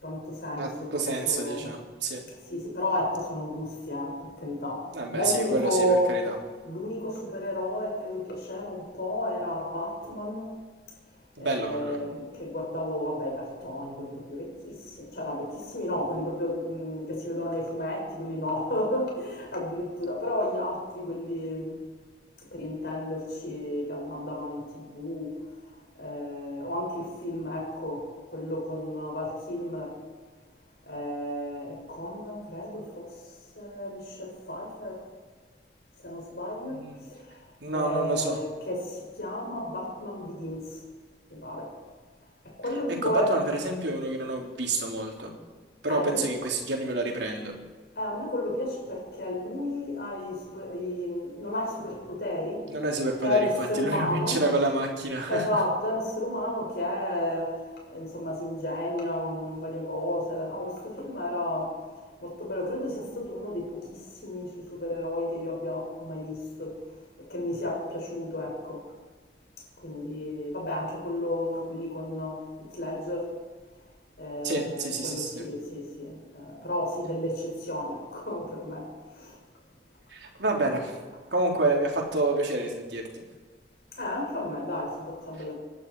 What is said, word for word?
pronti sai. Ha tutto senso, diciamo, sì. Sì, sì, però ecco, sono gusti, per carità. Eh beh, sì, quello sì, per carità. L'unico supereroe che mi piaceva un po' era Batman. Bello, eh, che guardavo, vabbè, i cartoni, quelli proprio vecchissimi, cioè no, vecchissimi no, quelli proprio che si vedono nei fumetti, quelli no, addirittura, però gli altri, quelli per intenderci, che andavano in tv, eh, o anche il film, ecco, quello con Val Kilmer, eh, con, credo fosse Michelle Pfeiffer, se non sbaglio. No, non lo so. Che si chiama Batman Begins. Ecco, Batman per esempio è uno che non ho visto molto, però penso che in questi giorni me lo riprendo. Eh, a me quello piace perché lui ha i super, i, non ha i superpoteri. Non ha i superpoteri, infatti lui ce l'ha con la macchina. Esatto, è un essere umano che insomma si ingegna un varie cose. No, questo film era molto bello, credo sia stato uno dei pochissimi supereroi che io abbia mai visto, che mi sia piaciuto, ecco. Quindi, vabbè, anche quello lì con Heath Ledger. Eh, sì, sì, sì, sì, sì, sì, sì, sì. Eh, però sì, delle eccezioni, come per me. Va bene, comunque mi ha fatto piacere sentirti. Eh, anche a me, dai, si può sapere.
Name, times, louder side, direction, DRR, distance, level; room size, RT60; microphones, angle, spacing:
voice 1, 0.0-1.7 2.5-4.8 5.1-6.2 6.6-10.5 11.4-21.8 22.5-25.3 26.0-30.0 30.9-33.1 33.6-35.0 36.0-37.1 37.7-40.6 41.3-41.7 42.4-43.4 45.9-46.3 48.0-52.6 53.2-54.4 55.3-57.6 57.9-61.7 62.2-66.8 67.3-68.8 69.8-73.3 74.2-78.9 79.2-79.3 84.0-85.5, left 1 dB, 65° left, -1 dB, 6.2 m, -32 dB
voice 2, 0.6-2.2 4.9-6.4 11.4-12.0 36.7-37.0 37.6-38.4 42.9-45.3 45.8-47.5 52.7-55.5 74.4-75.4 80.1-80.9 81.3-83.2, right 2 dB, 85° right, 0 dB, 3.4 m, -28 dB
26.0 x 11.5 x 4.8 m, 1.4 s
head